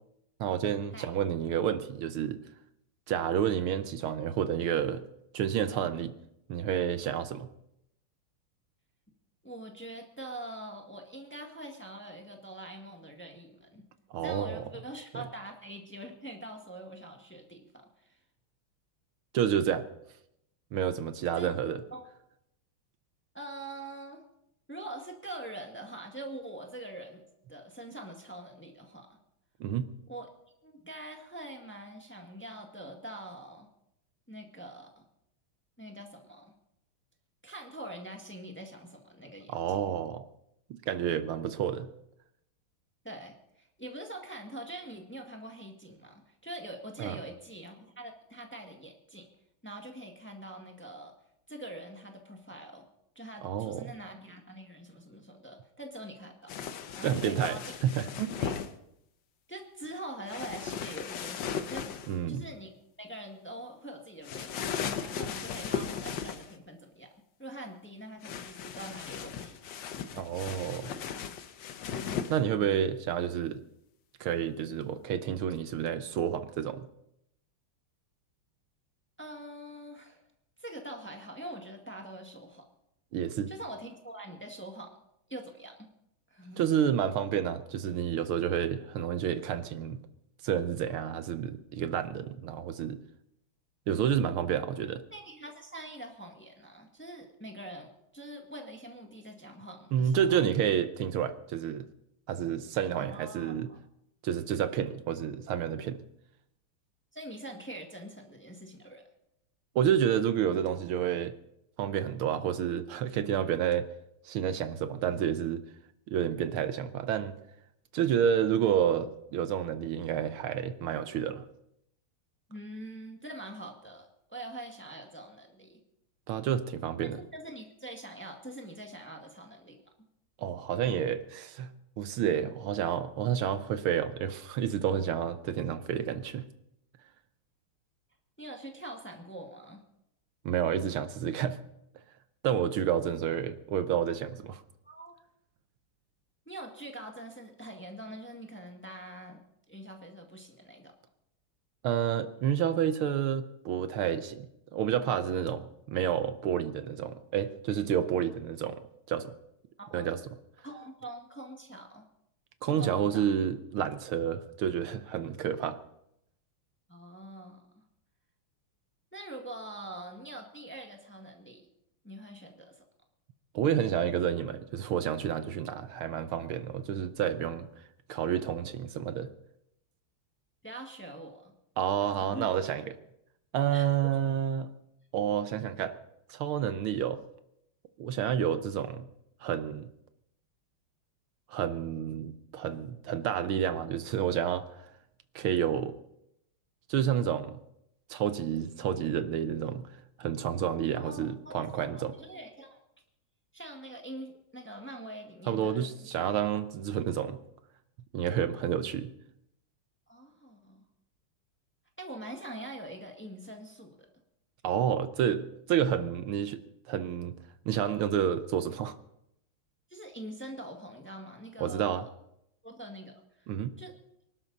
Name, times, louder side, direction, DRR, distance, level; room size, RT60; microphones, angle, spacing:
voice 1, 0.4-2.4 3.1-5.0 5.3-6.1 6.5-7.5 14.1-14.6 15.1-15.2 19.3-19.9 20.7-21.8 29.6-29.9 39.5-40.3 40.7-41.9 47.0-47.2 53.4-53.9 57.0-58.4 62.1-62.4 70.1-70.9 72.3-73.6 74.2-76.9 83.1-83.5 86.6-90.0 90.4-93.0 93.9-95.0 99.9-101.8 102.3-103.7 104.2-106.0 109.7-111.3 111.8-113.9 114.2-115.6 116.1-117.3 117.9-121.4 126.3-127.2 130.4-136.5 140.4-141.6 142.4-144.6 151.8-158.8 159.1-159.3 159.9-160.2 162.6-165.8 173.5-177.7 178.1-179.3 181.8-183.0 183.5-184.7 185.1-186.0 186.3-187.2 188.0-189.1 189.4-189.9 191.5-194.7 195.3-195.9 196.9-197.6 198.1-199.9 200.2-202.1 205.5-207.4 208.1-209.1 214.6-216.6 216.9-217.3 217.7-219.0 221.6-222.0 223.5-223.8, right 9 dB, 75° right, 11 dB, 1.6 m, -30 dB
voice 2, 9.4-13.9 14.2-18.2 21.3-21.5 21.9-22.1 23.3-24.2 24.7-29.2 30.1-30.3 30.6-33.7 34.3-35.0 35.8-36.5 37.4-39.8 43.0-49.3 49.6-51.1 51.5-52.9 53.1-56.5 57.0-57.6 58.4-58.5 59.5-62.7 63.0-64.7 65.0-67.1 67.4-69.6 72.6-72.7 79.2-80.3 80.6-82.6 83.5-85.0 85.3-85.9 86.3-86.6 95.1-100.5 102.9-103.8 107.1-109.0 122.5-125.8 127.2-129.8 138.4-139.8 144.8-145.2 146.5-149.4 149.7-150.9 159.8-160.1 160.6-162.0 162.6-163.2 166.9-167.8 169.1-171.7 172.0-172.8 180.6-181.5 182.0-182.8 183.7-184.2 200.9-202.8 203.5-205.9 210.1-210.8 212.0-214.1 219.9-222.1 222.6-223.5 223.8-223.9, right 1 dB, 5° left, 2 dB, 1.4 m, -44 dB
sound 1, 56.5-58.7 60.3-62.1 64.2-66.5 68.2-72.4, left 7 dB, 65° left, 1.5 m, -37 dB
24.5 x 12.0 x 4.0 m, 0.79 s
omnidirectional pair, 2.4 m